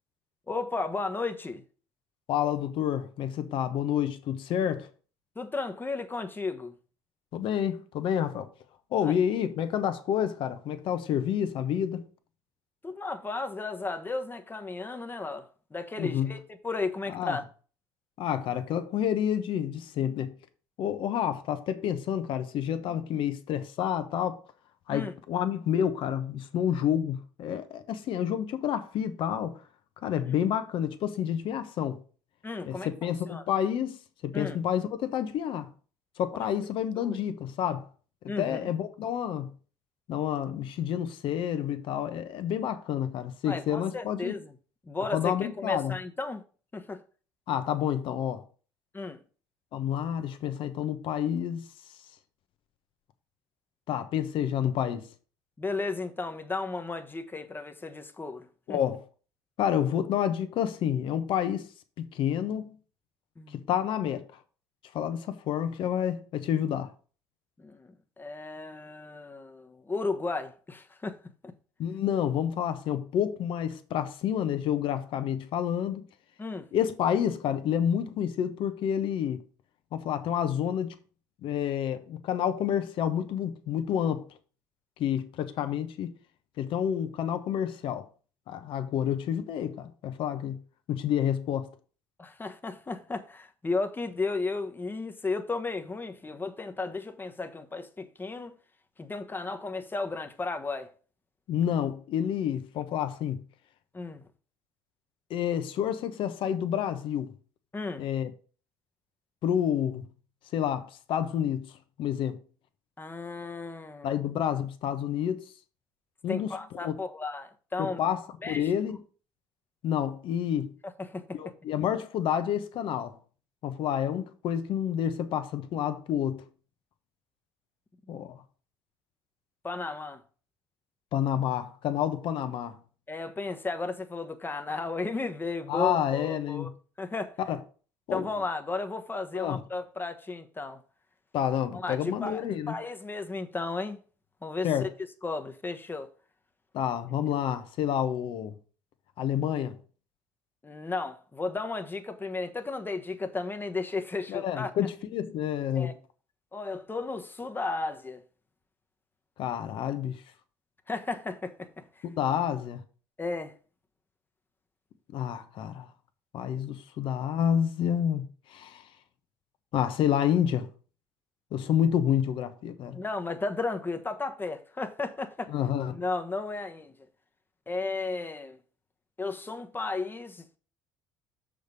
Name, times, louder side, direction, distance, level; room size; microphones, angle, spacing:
voice 1, 0.5-1.6 5.3-6.7 9.0-9.1 12.8-17.4 24.9-25.1 30.3-30.4 32.4-33.4 34.3-34.6 37.0-37.2 38.3-38.7 43.5-44.5 44.8-46.4 46.7-47.0 48.9-49.2 55.6-58.8 63.4-63.6 67.6-71.2 71.4-71.5 76.4-76.7 92.2-98.5 99.0-100.9 103.9-104.3 107.7-108.1 113.0-114.2 116.3-118.0 118.4-118.7 121.0-121.4 128.1-128.3 129.6-130.2 133.1-136.7 137.0-137.3 138.1-140.8 141.7-144.0 144.4-144.9 145.2-146.1 150.6-154.7 155.7-155.9 156.5-158.2 160.9-162.0 163.2-163.5 171.6-171.7 172.9-175.5 175.9-176.9 177.7-178.6 179.2-180.6, left 3 dB, 20° left, 1.2 m, -34 dB
voice 2, 2.3-4.9 7.3-8.5 8.9-12.0 16.0-16.3 17.1-17.4 18.2-20.3 20.8-24.4 24.9-29.6 30.0-32.0 32.7-34.0 34.2-35.7 36.2-37.8 38.4-39.5 40.1-44.3 45.1-45.9 47.5-48.4 49.7-51.6 53.9-55.1 58.7-59.0 59.6-61.7 62.0-62.8 63.5-64.3 64.9-66.9 71.8-76.0 76.7-79.4 79.9-80.9 81.4-84.3 85.0-86.1 86.6-88.0 88.5-90.6 90.9-91.7 101.5-103.4 105.3-107.3 108.0-108.3 109.4-110.1 110.5-111.7 112.0-112.4 114.0-115.5 116.2-117.0 117.8-118.2 118.5-119.0 119.8-120.7 121.3-123.2 123.6-126.4 128.1-128.4 131.1-132.8 135.7-136.7 137.5-137.6 138.1-138.3 139.3-139.6 141.3-142.8 144.6-144.9 146.7-148.6 149.2-149.7 154.3-155.9 159.4-160.2 162.1-162.8 165.1-165.9 166.3-168.8 169.7-170.7 171.5-173.0 175.5-176.0, left 9 dB, 60° left, 1.1 m, -29 dB
6.6 x 5.1 x 5.3 m
hypercardioid pair, 70°, 10 cm